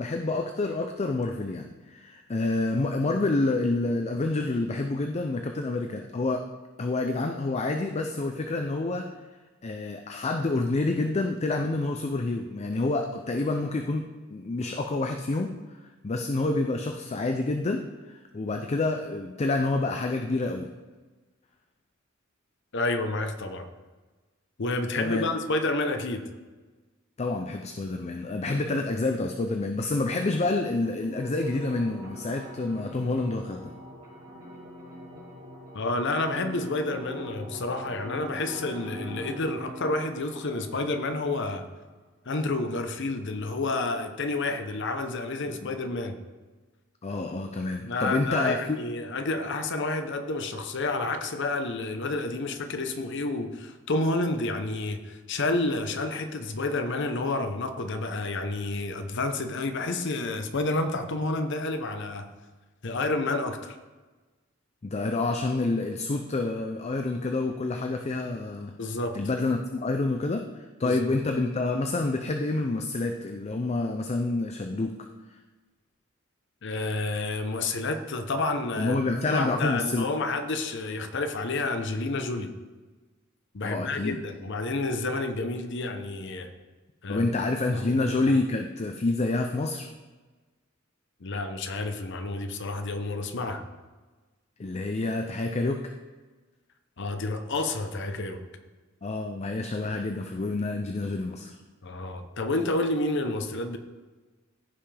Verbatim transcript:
بحب اكتر اكتر مارفل يعني. آه، م- مارفل الافنجر اللي بحبه جدا كابتن امريكا. هو هو يا جدعان هو عادي، بس هو الفكره ان هو آه، حد اوردينري جدا طلع منه ان هو سوبر هيرو. يعني هو تقريبا ممكن يكون مش اقوى واحد فيهم، بس ان هو بيبقى شخص عادي جدا، وبعد كده طلع ان هو بقى حاجه كبيره قوي. ايوه معاك طبعا. وبتحب بقى آه، سبايدر مان اكيد. طبعا بحب سبايدر مان. أنا بحب الثلاث اجزاء بتوع سبايدر مان، بس ما بحبش بقى ال- ال- الاجزاء الجديده منه من ساعه ما توم هولاند واخدها. اه لا انا بحب سبايدر مان بصراحه، يعني انا بحس ال- اللي قدر اكتر واحد يتقن سبايدر مان هو اندرو جارفيلد، اللي هو التاني واحد اللي عمل ذا اميزنج سبايدر مان. اه اه تمام. طب ده انت ده في يعني أج- احسن واحد قدم الشخصيه، على عكس بقى ال- الواد القديم مش فاكر اسمه ايه. وتوم هولاند يعني شال شال حته سبايدر مان اللي هو رونقه ده بقى، يعني ادفانسد قوي. بحس سبايدر مان بتاع توم هولاند ده قلب على ايرون مان اكتر. ده ده عشان ال- السوت آه، ايرون كده، وكل حاجه فيها آه، بالظبط. البدله نفسها ايرون وكده. طيب بالظبط. انت انت مثلا بتحب ايه من الممثلات اللي هم مثلا شدوك؟ آه، ممثلات طبعا. اللي هم آه، فعلا طبعا بيعرفوا ده اللي يمثلوا. هو ما حدش يختلف عليها انجلينا جولي. اه بحبها اكيد. جدا، وبعدين الزمن الجميل دي يعني. طب آه، انت عارف انجلينا جولي كانت في زيها في مصر؟ لا مش عارف المعلومة دي بصراحة، دي أول مرة أسمعها. اللي هي تحية كاريوك. اه دي رقاصة تحية كايروك. اه ما هي شبهها جدا، فبيقولوا انها انجلينا جولي مصر. اه طب وانت قول لي مين من الممثلات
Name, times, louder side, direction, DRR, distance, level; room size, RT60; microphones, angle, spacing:
voice 1, 0.0-6.5 6.8-9.1 9.6-15.5 16.0-20.7 24.9-25.3 27.2-33.7 45.5-45.7 47.0-48.8 64.8-68.7 69.1-75.1 78.8-80.1 83.6-84.2 87.1-89.9 94.6-95.8 99.0-101.6, left 2 dB, 30° left, 5 dB, 0.5 m, -28 dB
voice 2, 22.7-23.7 24.6-26.2 35.7-41.6 42.2-46.2 47.8-62.3 62.8-63.8 68.8-69.2 70.8-71.0 76.6-79.0 79.3-82.5 83.5-86.5 87.0-87.3 87.7-88.0 88.3-88.4 91.2-93.6 97.0-98.4 101.8-103.8, left 2 dB, 60° left, 8 dB, 0.8 m, -29 dB
sound 1, 30.7-41.7, equal, 30° right, 3.1 m, -43 dB
15.0 x 5.6 x 3.4 m, 1.3 s
head